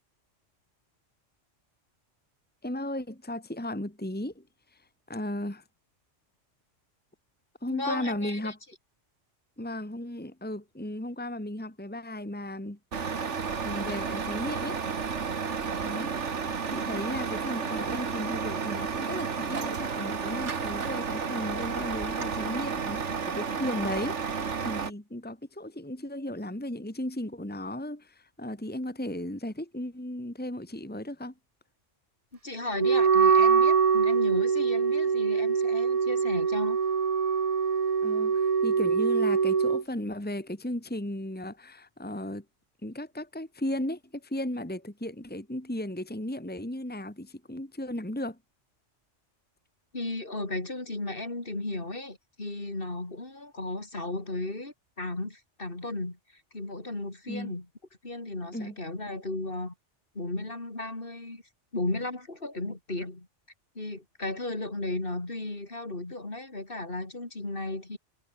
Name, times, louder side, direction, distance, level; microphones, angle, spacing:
voice 1, 2.6-4.4 4.7-5.6 7.6-8.6 9.6-12.8 13.6-14.8 15.7-16.1 16.7-24.2 24.6-31.3 38.0-42.4 42.8-48.4 57.3-57.5 58.5-58.8, left 1 dB, 10° left, 1.9 m, -35 dB
voice 2, 7.7-8.5 32.4-36.8 49.9-56.2 56.5-57.7 58.0-59.7 60.1-61.4 61.7-63.3 63.8-68.0, left 2 dB, 45° left, 3.9 m, -35 dB
Truck, 12.9-24.9, right 5 dB, 70° right, 1.9 m, -32 dB
Wind instrument woodwind instrument, 32.8-39.8, right 5 dB, 35° right, 0.8 m, -23 dB
omnidirectional pair, 1.3 m